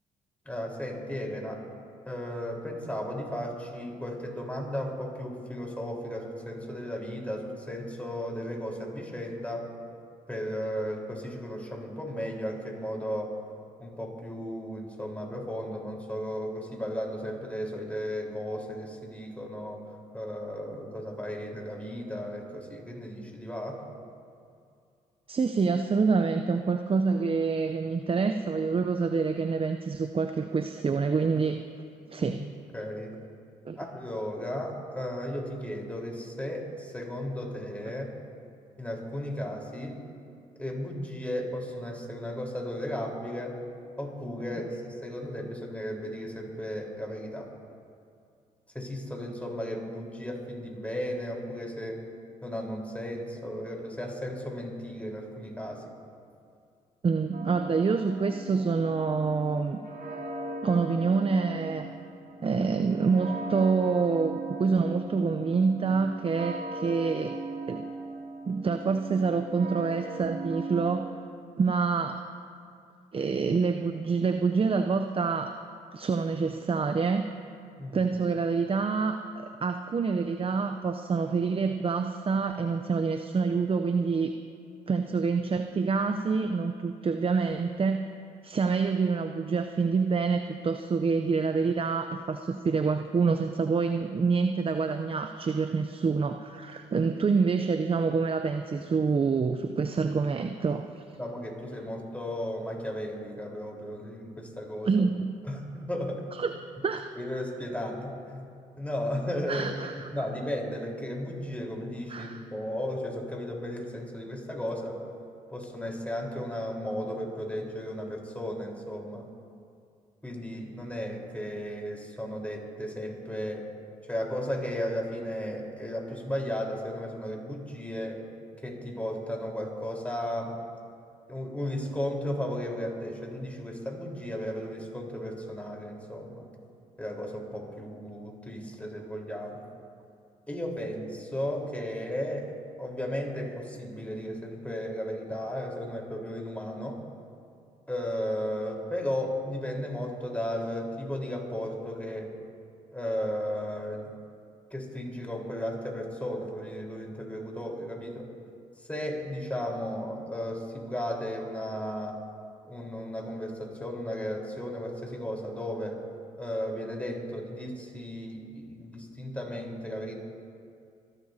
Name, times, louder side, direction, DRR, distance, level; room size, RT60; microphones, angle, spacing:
voice 1, 0.4-1.6 2.1-9.7 10.3-13.3 13.8-19.8 20.1-23.8 32.1-32.4 32.7-33.2 33.8-38.1 38.8-40.0 40.6-43.6 44.0-47.5 48.7-52.0 52.4-55.8 77.8-78.1 101.2-104.9 105.4-106.2 107.2-108.4 108.8-115.0 115.5-119.3 120.2-123.7 124.1-128.2 128.6-130.6 131.3-136.5 137.0-139.7 140.5-142.5 142.8-147.0 147.9-152.3 152.9-154.1 154.7-158.3 158.8-162.2 162.7-166.0 166.4-170.1, equal, 10° left, -1 dB, 4.0 m, -35 dB
voice 2, 25.3-31.6 32.1-32.4 33.7-33.8 57.0-59.8 60.6-61.9 62.4-67.4 67.7-67.8 68.5-71.1 71.6-72.2 73.1-75.5 75.9-77.3 77.9-84.3 84.9-88.1 88.4-101.0 104.9-105.4 106.3-106.5 106.8-107.1 109.5-110.1 112.1-112.4, right 5 dB, 35° right, 7 dB, 0.6 m, -27 dB
sound 1, 57.3-71.1, right 2 dB, 55° right, 2.5 m, -39 dB
26.0 x 12.0 x 2.8 m, 2.3 s
hypercardioid pair, 50°, 17 cm